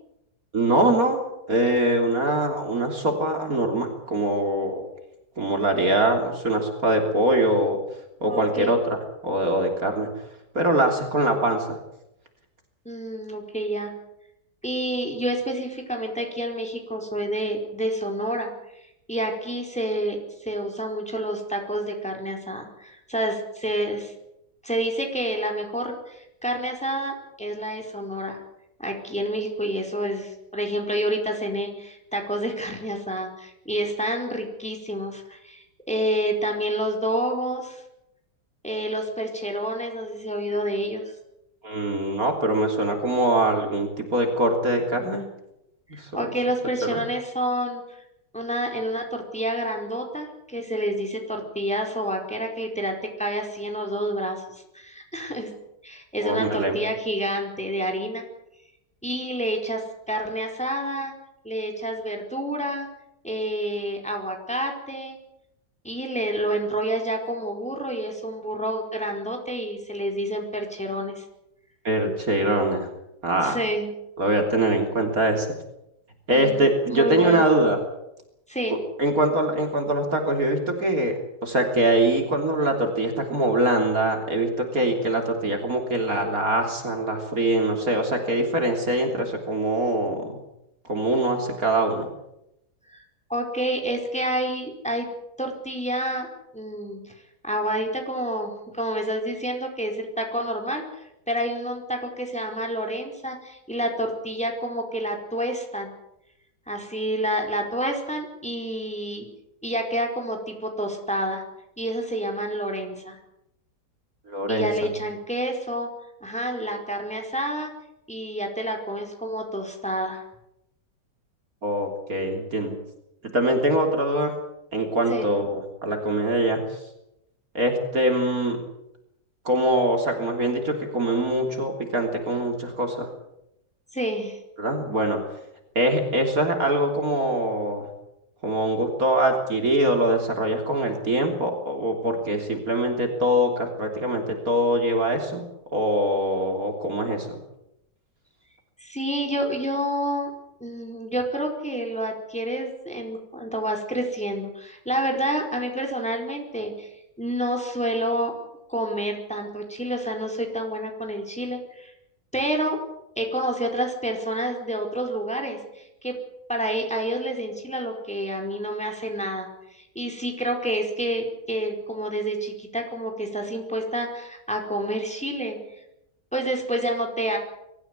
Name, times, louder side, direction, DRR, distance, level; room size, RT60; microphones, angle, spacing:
voice 1, 0.5-1.2 1.5-4.8 5.4-7.8 8.2-9.0 9.2-10.1 10.6-11.8 41.6-45.2 46.0-46.3 46.8-47.0 56.2-56.8 71.8-72.9 73.2-73.6 74.2-75.5 76.3-77.8 78.7-90.3 90.9-92.1 114.3-114.9 121.6-122.8 123.3-124.3 124.7-126.6 127.6-128.6 129.5-133.1 134.6-135.2 135.8-137.9 138.4-147.4, right 1 dB, 55° right, 3 dB, 3.8 m, -23 dB
voice 2, 8.3-8.7 12.8-13.9 14.6-18.5 19.1-20.2 20.4-24.1 24.6-28.4 28.8-37.8 38.6-41.0 45.9-47.8 48.3-54.4 54.7-55.5 55.8-58.2 59.0-59.8 60.1-61.1 61.4-62.9 63.2-65.2 65.8-71.2 73.4-73.9 76.3-77.4 78.5-78.8 92.9-93.0 93.3-95.1 95.4-96.3 96.5-97.0 97.4-100.8 101.3-105.9 106.7-109.3 109.6-111.4 111.8-113.2 114.5-115.9 116.2-117.7 118.1-120.2 125.1-125.3 133.9-134.4 148.8-150.3 150.6-156.9 157.2-158.3 158.7-161.9 162.3-162.8 163.2-166.1 166.5-175.6 176.3-177.4, right 1 dB, 5° left, 2 dB, 4.7 m, -28 dB
24.0 x 15.0 x 9.8 m, 0.84 s
omnidirectional pair, 1.8 m